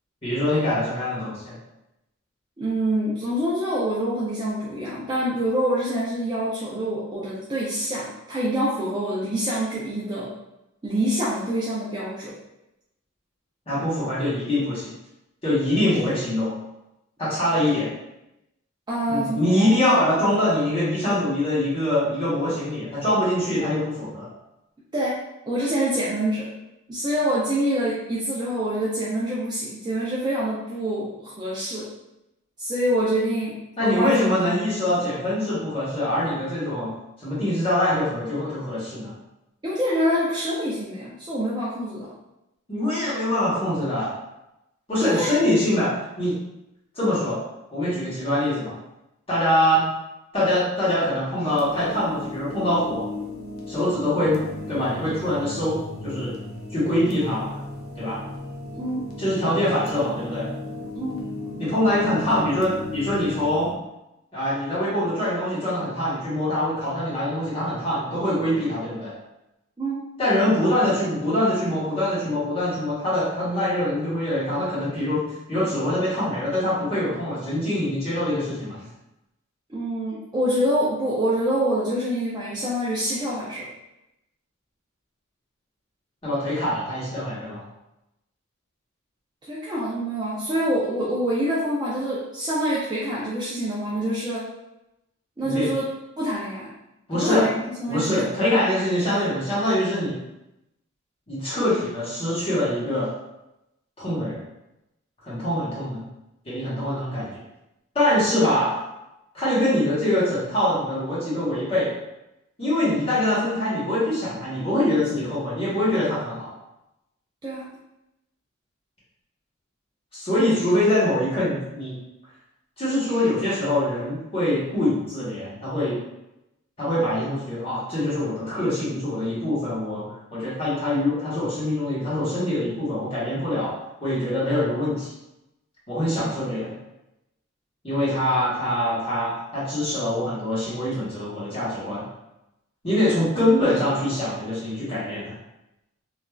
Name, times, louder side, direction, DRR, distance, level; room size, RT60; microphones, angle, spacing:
voice 1, 0.2-1.5 13.7-14.9 15.4-16.5 17.2-17.9 19.1-24.3 33.8-36.9 37.2-39.1 42.7-44.1 44.9-46.4 46.9-47.4 47.7-48.7 49.3-49.9 50.3-53.0 53.7-54.4 54.7-56.3 56.7-57.5 58.0-58.2 59.2-60.5 61.6-63.7 64.3-69.1 70.2-75.2 75.5-78.9 86.2-87.6 95.4-95.7 97.1-97.5 97.9-100.2 101.3-103.1 104.0-104.4 105.2-106.0 106.4-107.3 107.9-108.7 109.3-111.9 112.6-116.5 120.1-121.9 122.8-126.0 126.8-133.7 134.0-135.1 135.9-136.7 137.8-142.1 142.8-145.4, left 1 dB, 30° left, -9 dB, 1.0 m, -24 dB
voice 2, 2.6-10.3 10.8-12.3 18.9-19.7 24.9-25.2 25.5-26.5 26.9-31.9 32.6-34.2 34.7-35.0 39.6-42.1 45.0-45.3 58.7-59.1 60.9-61.2 69.8-70.0 79.7-83.7 89.5-94.5 95.4-95.8 96.2-96.7 97.1-98.3 117.4-117.7, equal, 20° right, -8 dB, 0.4 m, -26 dB
sound 1, 51.4-63.7, left 2 dB, 80° left, 0.6 m, -35 dB
3.1 x 2.5 x 2.3 m, 0.90 s
head